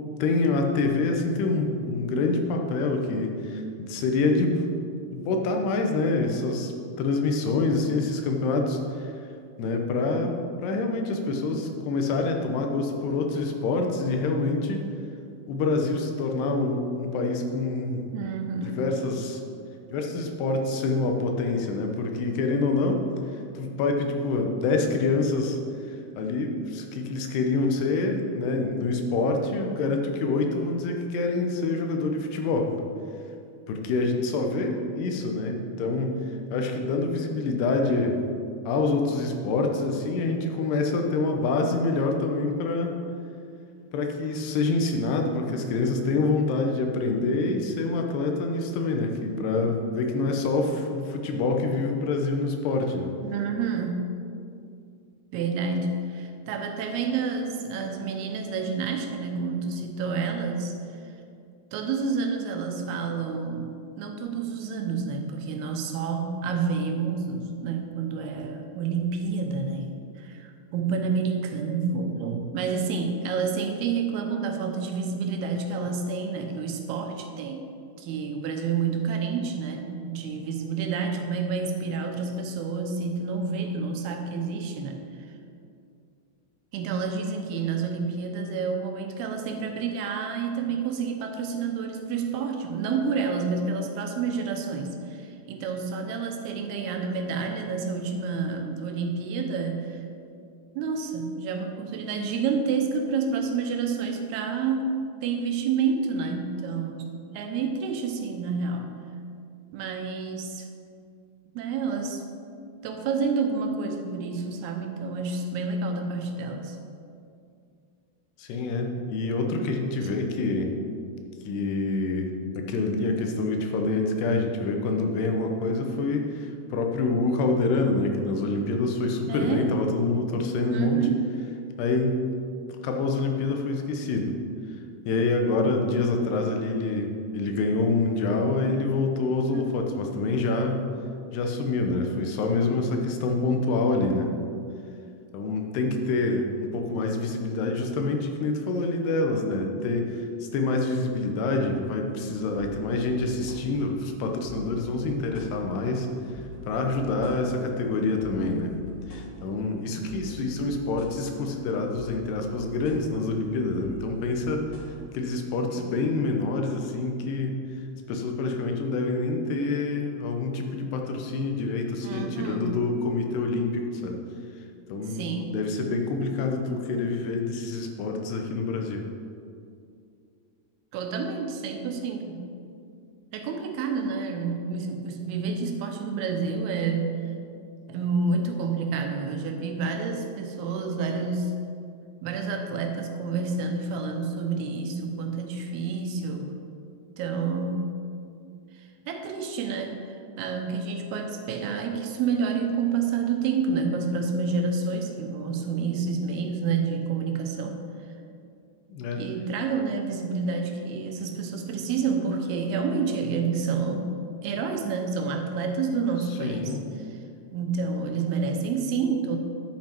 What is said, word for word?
Tem a T V, assim, tem um, um grande papel que seria de botar mais, né, essas transmissões, assim, esses campeonatos, né, para para realmente as pessoas começarem a tomar gosto por outros esportes e realmente o Brasil se tornar um, um país com Uhum. diversas, diversos esportes sendo uma potência, né? Porque, querendo ou não, tu vai pedir, tipo, dez crianças ali, o que, que eles queriam ser, né, no esporte, eu garanto que oito vão dizer que querem ser jogador de futebol. Porque a gente só vê isso, né? Então, acho que dando visibilidade aos outros esportes, assim, a gente começa a ter uma base melhor também para para que isso seja ensinado, para que as crianças tenham vontade de aprender e ser um atleta nisso também, né? Para ver que não é só o futebol que vive o Brasil no esporte, né? Uhum. Verdade. Tava até vendo as, as meninas da ginástica, né? Como tu citou elas, todos os anos elas falam, não todos os anos, né? Porque nós só a vemos, né? Quando é Olimpíada, né? O Pan-Americano. Mas assim, elas sempre reclamam da falta de visibilidade que elas têm, né? Que o esporte tem. Que o Brasil é muito carente, né? De visibilidade. Como é que vai inspirar outras pessoas se tu não vê, tu não sabe que existe, né? Então elas dizem que nas Olimpíadas é o momento que elas têm para brilhar e também conseguir patrocinadores para o esporte. Não por elas, mas pelas próximas gerações. Então só delas terem ganhado medalha nessa última Olimpíada, nossa, já é uma oportunidade gigantesca para as próximas gerações para ter investimento, né? Então é meio triste assim, na real. Mas, né, elas estão fazendo alguma coisa por isso, sabe? Então eu acho isso bem legal da parte delas. Sim, é. E outro que a gente vê que, que aquele, a questão que eu te falei antes, que a gente vê quando vem alguma coisa, foi o próprio Hugo Calderano, né? Que nas Olimpíadas foi super bem, É? tava todo mundo torcendo um monte. Uhum. Aí acabou as Olimpíadas, foi esquecido. E aí agora, dias atrás ali, ele, ele ganhou o Mundial, aí ele voltou aos holofotes, mas também já, já sumiu, né? Foi só mesmo essa questão pontual ali, né? Então tem que ter um pouco mais de visibilidade, justamente que nem tu falou ali delas, né? Ter, se tem mais visibilidade, vai precisar, vai ter mais gente assistindo, os patrocinadores vão se interessar mais para ajudar essa categoria também, né? Então, isso que isso, são esportes considerados, entre aspas, grandes nas Olimpíadas, né? Então pensa aqueles esportes bem menores, assim, que as pessoas praticamente não devem nem ter algum tipo de patrocínio direito, assim, Uhum. tirando do Comitê Olímpico, sabe? Então Sim. deve ser bem complicado tu querer viver desses esportes aqui no Brasil. Totalmente, cem por cento. É complicado, né? Viver de esporte no Brasil é, é muito complicado. Eu já vi várias pessoas, vários, vários atletas conversando e falando sobre isso, o quanto é difícil. Então, é triste, né? Ah, o que a gente pode esperar é que isso melhore com o passar do tempo, né? Com as próximas gerações que vão assumir esses meios, né, de comunicação. É. E tragam, né, a visibilidade que essas pessoas precisam, porque realmente eles são heróis, né? São atletas do nosso Sim. país. Então, eles merecem sim todo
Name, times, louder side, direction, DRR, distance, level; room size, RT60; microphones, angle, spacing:
voice 1, 0.2-4.7 5.1-9.1 9.6-14.8 15.5-18.1 18.6-19.4 19.9-23.1 23.3-32.7 33.7-36.2 36.5-38.2 38.7-43.0 43.9-53.1 118.4-120.7 121.5-131.0 131.8-132.2 132.8-134.3 135.1-140.8 141.3-144.3 145.3-156.1 156.3-158.7 159.1-167.6 168.1-174.2 174.9-179.0 208.9-209.2 216.3-216.8, left 3 dB, 85° left, 3 dB, 3.0 m, -26 dB
voice 2, 18.1-18.8 53.2-54.0 55.3-61.0 61.7-77.6 78.0-85.0 86.7-100.0 100.8-104.9 105.2-108.9 109.7-110.7 111.5-112.2 112.8-116.8 129.2-129.7 130.7-131.3 139.5-139.7 172.0-172.8 175.1-175.6 180.9-182.4 183.3-187.2 187.9-191.5 192.2-196.5 197.2-197.9 198.7-207.8 209.2-214.1 214.4-216.8 217.1-217.2 217.5-219.4, right 5 dB, 80° right, 4 dB, 2.8 m, -29 dB
sound 1, 151.8-168.0, left 1 dB, 40° left, 1.1 m, -44 dB
11.5 x 7.4 x 4.5 m, 2.4 s
omnidirectional pair, 4.6 m